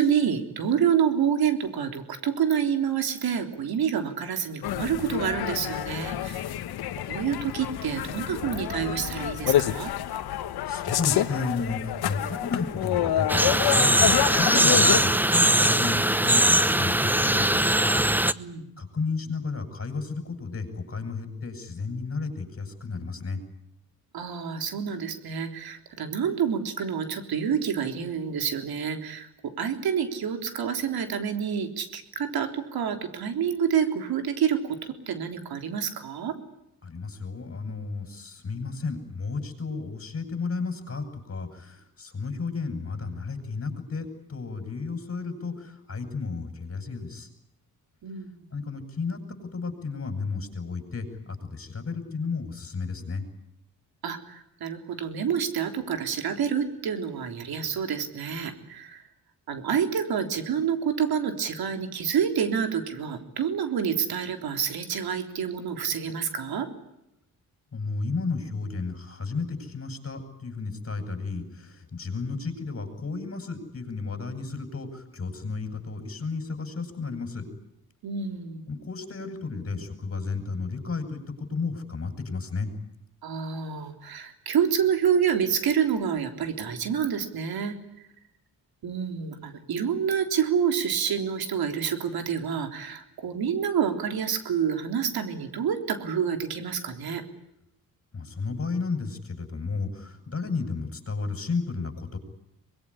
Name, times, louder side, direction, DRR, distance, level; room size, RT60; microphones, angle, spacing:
voice 1, 0.0-6.5 7.0-9.9 18.3-18.6 24.1-29.3 29.6-36.4 48.0-48.3 54.0-59.0 59.5-66.7 78.0-78.6 83.2-87.7 88.8-97.2, right 7 dB, 75° right, 7 dB, 3.7 m, -28 dB
sound 1, 4.6-15.0, left 12 dB, 85° left, 1.5 m, -28 dB
voice 2, 10.6-17.6 18.8-23.4 36.8-47.3 48.5-53.2 67.7-77.5 78.7-82.7 98.1-102.2, left 4 dB, 35° left, 7 dB, 7.0 m, -33 dB
sound 2, 13.3-18.3, right 1 dB, 5° right, 0.9 m, -21 dB
24.0 x 21.5 x 10.0 m, 0.83 s
cardioid pair, 90°, 37 cm